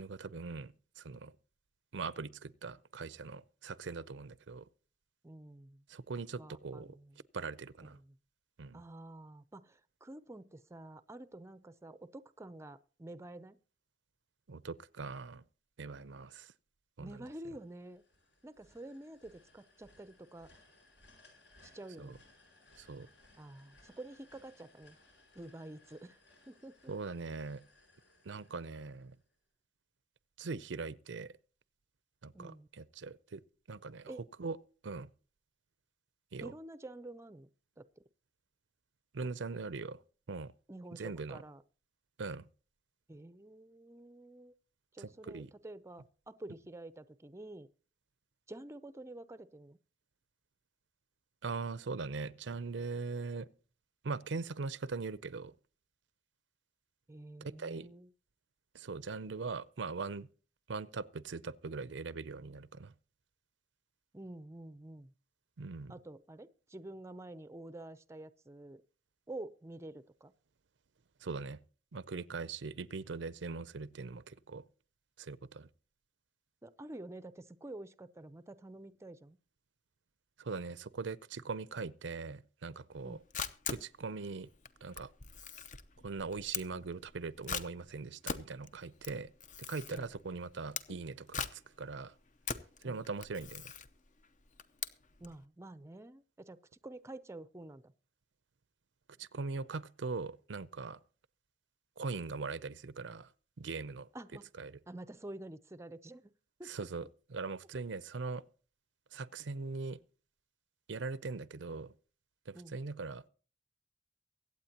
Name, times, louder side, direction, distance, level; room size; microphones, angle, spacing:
voice 1, 0.0-1.3 1.9-4.6 5.9-7.0 7.3-8.0 8.6-8.8 14.5-15.4 15.8-16.5 17.0-17.1 22.0-22.1 22.8-23.1 26.9-27.6 28.2-29.1 30.4-31.3 32.2-33.4 33.7-34.1 34.4-34.6 34.8-35.1 36.3-36.5 39.1-40.0 40.3-40.5 40.9-41.4 42.2-42.5 45.0-45.5 51.4-53.5 54.0-55.5 57.4-57.9 58.7-60.3 60.7-62.9 65.6-65.9 71.2-71.6 71.9-74.6 75.2-75.7 80.4-83.2 83.7-84.5 84.8-85.1 86.0-89.3 89.6-92.1 92.8-93.7 99.2-101.0 102.0-103.3 103.6-104.1 104.6-104.7 106.6-107.0 107.3-108.4 109.1-110.0 110.9-111.9 112.5-113.2, right 4 dB, 85° right, 0.6 m, -41 dB
voice 2, 5.2-5.8 6.4-7.2 7.8-8.2 8.7-13.6 17.0-18.0 18.4-20.5 21.6-22.2 23.4-25.0 25.3-26.2 26.5-26.9 32.3-32.7 34.1-34.2 36.4-37.5 37.8-37.9 40.7-41.6 43.1-44.5 44.9-47.7 48.5-49.8 57.1-58.1 64.1-65.1 65.9-68.8 69.3-70.3 76.6-79.4 83.0-83.2 89.9-90.1 92.8-93.0 95.2-97.9 104.1-104.5 104.9-106.3 106.6-106.7 112.5-112.8, right 1 dB, 15° right, 0.5 m, -49 dB
sound 1, 17.2-29.3, left 2 dB, 75° left, 5.7 m, -64 dB
Camera, 83.0-95.4, left 6 dB, 45° left, 0.8 m, -42 dB
23.5 x 8.5 x 2.9 m
head